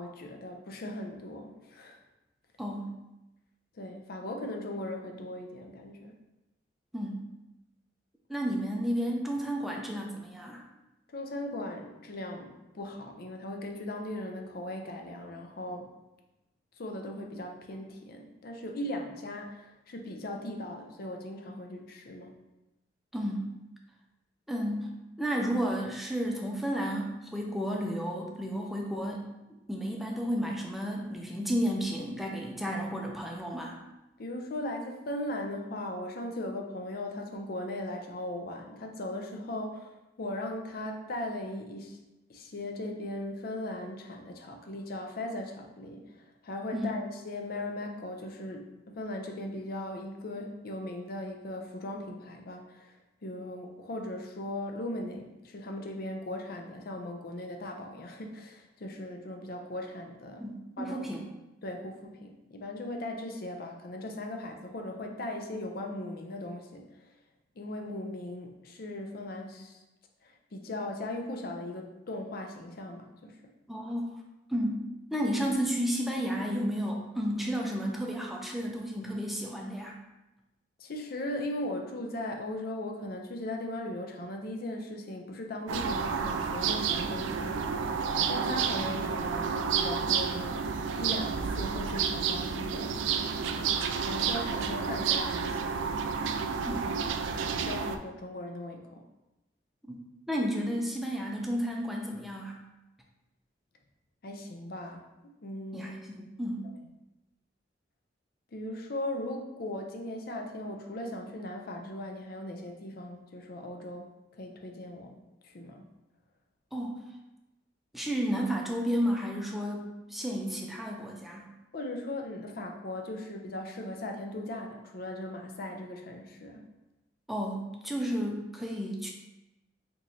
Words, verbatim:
我觉得不是很多。哦，对，法国可能中国人会多一点感觉。嗯，那你们那边中餐馆质量怎么样啊？中餐馆质量不好，因为它会根据当地人的口味改良，然后做的都会比较偏甜，但是有一两家是比较地道的，所以我经常会去吃嘛。嗯嗯，那如果是从芬兰回国旅游，旅游回国，你们一般都会买什么旅行纪念品带给家人或者朋友吗？比如说来自芬兰的话，我上次有个朋友，他从国内来找我玩，他走的时候，我让他带了一一些这边芬兰产的巧克力，叫 Feza 巧克力，还会带一嗯些 Marimekko，就是芬兰这边比较一个有名的一个服装品牌吧，比如或者说 Lumene 是他们这边国产的，像我们国内的大宝一样，就是这种比较国产的嗯，护化妆品。肤品。对，护肤品一般就会带这些吧，可能这三个牌子，或者会带一些有关姆明的东西，因为姆明是芬兰比较家喻户晓的一个动画形象嘛，就是。哦，嗯，那你上次去西班牙有没有嗯吃到什么特别好吃的东西，你特别喜欢的呀？其实因为我住在欧洲，我可能去其他地方旅游长的第一件事情不是当地的食物，我更喜欢就是中餐馆里面比较多的，一两次会去尝当地的，比如说海鲜饭店这些，比较符合中国人的胃口。那你觉得西班牙的中餐馆怎么样啊？还行吧，你还嗯。行，嗯比如说，如果今年夏天我除了想去南法之外，你还有哪些地方，就是说欧洲可以推荐我去吗？哦，是南法周边吗？还是说限于其他的国家？或者说，嗯，法国就是比较适合夏天度假的，除了这马赛这个城市。哦，就是可以去。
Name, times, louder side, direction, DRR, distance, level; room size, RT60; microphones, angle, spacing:
voice 1, 0.0-2.0 3.7-6.2 11.1-15.9 16.8-22.3 34.2-39.9 40.2-42.0 42.3-52.9 53.2-60.4 60.8-61.1 61.6-66.9 67.6-69.8 70.2-73.3 80.8-90.6 91.0-93.6 93.9-95.8 97.6-99.0 104.2-105.9 106.2-106.3 108.5-114.1 114.4-115.2 115.4-115.9 121.7-126.6, left 1 dB, 55° left, 3 dB, 0.6 m, -38 dB
voice 2, 2.6-2.9 6.9-7.2 8.3-10.6 23.1-23.5 24.5-24.9 25.2-29.2 29.7-33.8 46.7-47.0 60.4-61.2 73.7-74.1 74.5-79.9 96.6-96.9 99.9-100.0 100.3-102.6 105.7-106.7 116.7-117.0 117.9-121.5 127.3-129.1, equal, ahead, -1 dB, 0.5 m, -32 dB
sound 1, 85.7-98.0, right 6 dB, 90° right, 0.3 m, -30 dB
4.3 x 3.1 x 2.7 m, 0.98 s
head